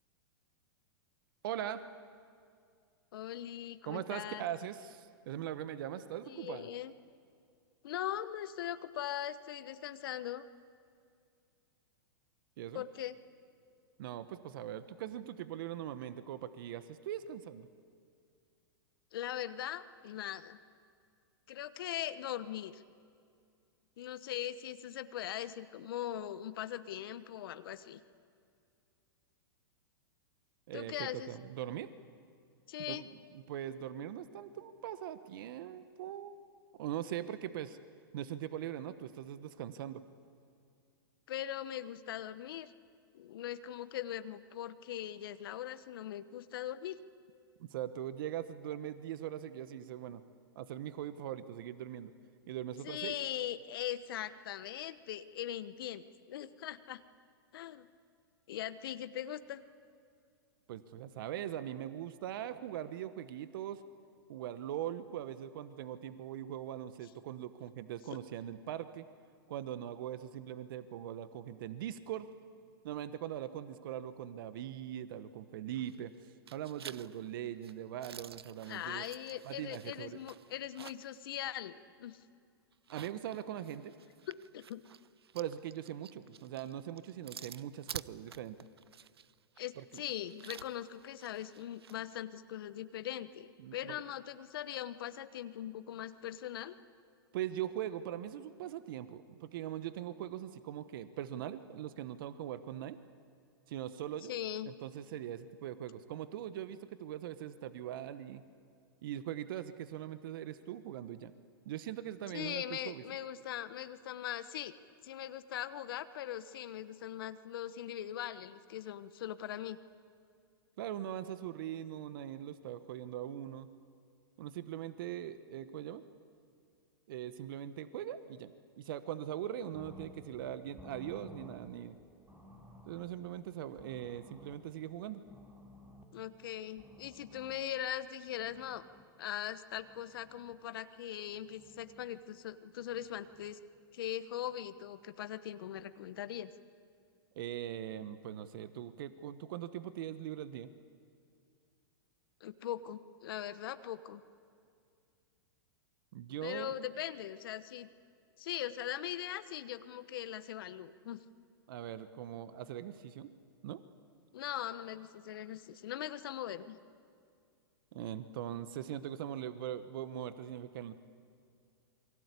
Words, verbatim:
Hola, Oli, ¿cómo ¿cómo estás? ¿Qué estás? haces? ¿Es milagro que me llamas? ¿Estás ocupada? Bien. No, no estoy ocupada, estoy descansando. ¿Y eso? ¿Por qué? No, pues para saber, ¿tú qué haces en tu tiempo libre normalmente? Como para que digas, estoy descansando. La verdad, nada. Creo que dormir. No sé si eso se pueda decir como un pasatiempo o algo así. ¿Tú Eh, qué ¿qué cosa? haces? ¿Dormir? Sí. Dor- pues dormir no es tanto un pasatiempo. O no sé, porque pues no es un tiempo libre, ¿no? Tú estás des- descansando. Pero me gusta dormir. No es como que duermo porque ya es la hora, sino me gusta dormir. O sea, tú llegas, duermes diez horas seguidas y dices, bueno, hacer mi hobby favorito, seguir durmiendo. Y duermes otras seis. Sí, exactamente. eh, ¿Me entiendes? ¿Y a ti qué te gusta? Pues tú ya sabes, a mí me gusta jugar videojueguitos, jugar LOL, pues, a veces cuando tengo tiempo voy y juego baloncesto con, lo- con gente desconocida en el parque. Cuando no hago eso, simplemente me pongo a hablar con gente en Discord. Normalmente cuando hablo con Discord hablo con David, hablo con Felipe, hablamos de League of Legends, de Valorant, hablamos de Ay, eres, patinaje eres, sobre... mu- eres muy social. A mí me gusta hablar con la gente, por eso es que yo sé mucho. O sea, no sé mucho, sino sé muchas cosas, es diferente. Es- Porque sí, reconozco que sabes mm, bastantes cosas diferentes, pero ¿no te gustaría un pasatiempo un poco más personal? pues yo juego, para mí eso es un pasatiempo, porque digamos yo tengo juegos así como que personales, los que no tengo que jugar con nadie, sino solo yo, Sí, entonces sería ese tipo de juegos. Como tú, yo he visto que tú juegas a veces Stardew Valley y jueguitos así que solamente eres tú jugando y ya. Yo siento que ese también es uno de sí, tus me, hobbies, ¿no? me gusta, me gusta más, sí, sí me gusta jugar, pero sí, me gustan más los individuales, los que son solo para mí. Claro, uno avanza a su ritmo, nadie lo está jodiendo a uno, uno simplemente, eh, ¿cómo se llama? Eh, simplemente juega y ya. Y sa- cuando se aburre uno no tiene que decirle a alguien adiós ni nada, ni... Entonces uno simplemente, se abu- eh, simplemente sigue jugando. Ok, y si tú me dieras, dijeras, no, haz tal cosa como para que empieces a expandir tus, tus horizontes, ¿qué hobby o qué pasatiempo me recomendarías? Eh, pues no sé, ¿tú, qué, cu- ¿tú cuánto tiempo tienes libre al día? Poco, la verdad, poco. Pero Yo, depende, o sea, sí, sí, o sea, dame ideas y yo como que las evalúo. a ver, ¿cómo hacer ejercicio? ¿No? No, no me gusta hacer ejercicio, no me gusta moverme. Entonces, si no te gusta mole- mo- moverte, significa que no.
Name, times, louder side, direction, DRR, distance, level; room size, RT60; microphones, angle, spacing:
voice 1, 1.4-1.8 3.8-6.7 12.6-12.8 14.0-17.7 30.7-31.9 32.9-33.1 33.3-36.4 36.7-37.8 38.1-40.0 47.6-50.2 50.5-52.1 52.5-53.1 60.7-63.8 64.3-69.1 69.5-72.3 72.8-76.1 76.5-79.0 79.4-80.2 82.9-83.9 85.3-88.6 89.8-90.0 93.6-93.8 97.3-103.0 103.7-104.3 104.7-108.4 109.0-111.3 111.6-113.0 120.8-123.7 124.4-126.1 127.1-128.5 128.8-132.0 132.8-135.2 147.3-150.7 156.1-156.7 161.7-163.3 163.6-163.8 167.9-170.9, right 11 dB, 60° right, 12 dB, 1.2 m, -41 dB
voice 2, 3.1-4.4 6.2-6.9 7.8-10.5 12.7-13.1 19.1-20.6 21.5-22.8 24.0-28.0 30.7-31.3 32.7-33.0 41.3-42.7 43.1-47.0 52.8-57.0 57.5-57.9 58.5-59.6 78.7-82.2 84.3-84.8 89.6-96.7 104.3-104.7 112.3-114.7 115.0-119.8 136.1-138.8 139.2-143.6 143.9-146.5 152.4-154.2 156.4-157.9 158.4-161.2 164.3-166.8, left 11 dB, 65° left, 12 dB, 1.2 m, -40 dB
sound 1, 75.7-76.2 76.5-81.2 81.5-81.6 82.7-92.0, right 8 dB, 85° right, 0.6 m, -51 dB
sound 2, 129.7-139.0 139.5-140.5 141.0-142.0 142.8-143.5 144.3-145.0 145.8-146.1, equal, 15° right, 2.8 m, -57 dB
28.5 x 23.0 x 8.4 m, 2.3 s
hypercardioid pair, 115°, 13 cm